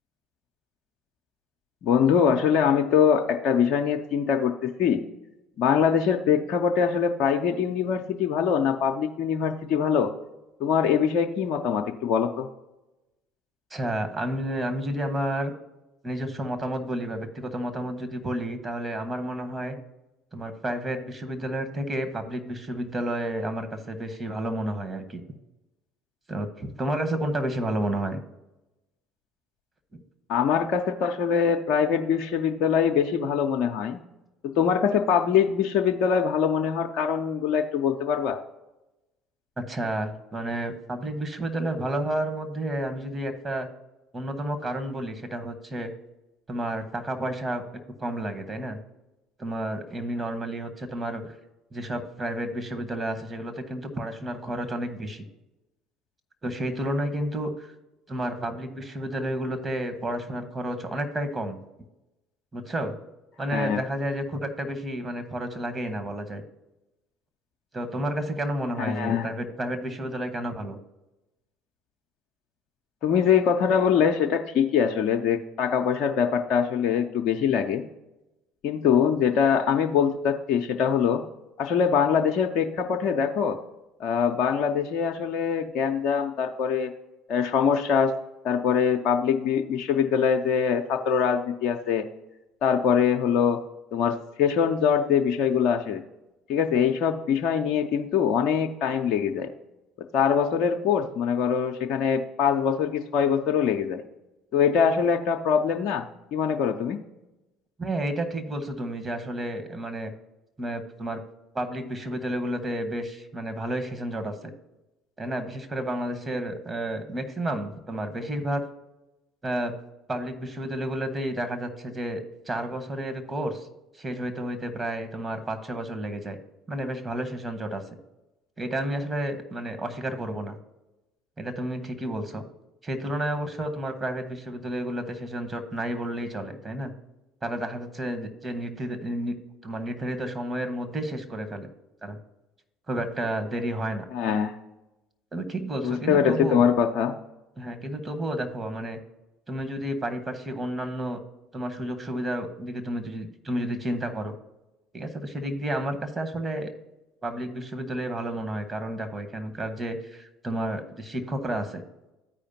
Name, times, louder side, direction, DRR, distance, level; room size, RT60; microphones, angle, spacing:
voice 1, 1.8-5.0 5.6-10.1 10.6-12.5 30.3-34.0 34.4-38.4 63.5-63.8 68.8-69.3 73.0-77.8 78.6-81.2 81.6-83.6 84.0-86.9 87.3-88.1 88.4-92.1 92.6-93.6 93.9-96.0 96.5-99.5 100.1-104.0 104.5-107.0 144.1-144.5 145.8-147.1, left 7 dB, 55° left, 3 dB, 0.6 m, -23 dB
voice 2, 13.7-15.5 16.0-19.7 20.3-25.2 26.3-28.2 29.9-30.0 39.6-43.7 44.1-45.9 46.5-47.6 48.0-48.8 49.4-51.3 51.7-55.3 56.4-57.7 58.1-61.6 62.5-63.0 63.4-66.4 67.7-70.8 107.8-110.1 110.6-111.2 111.5-114.5 115.2-118.6 119.4-119.7 120.1-122.2 122.5-123.7 123.9-126.4 126.7-127.8 128.6-130.6 131.4-132.4 132.8-136.9 137.4-139.3 139.6-141.7 142.0-142.2 142.9-144.1 145.3-146.7 147.6-149.0 149.5-151.2 151.5-154.3 154.9-156.7 157.2-161.8, right 1 dB, 25° right, 7 dB, 1.4 m, -31 dB
14.0 x 4.9 x 2.8 m, 0.99 s
hypercardioid pair, 60°, 0 cm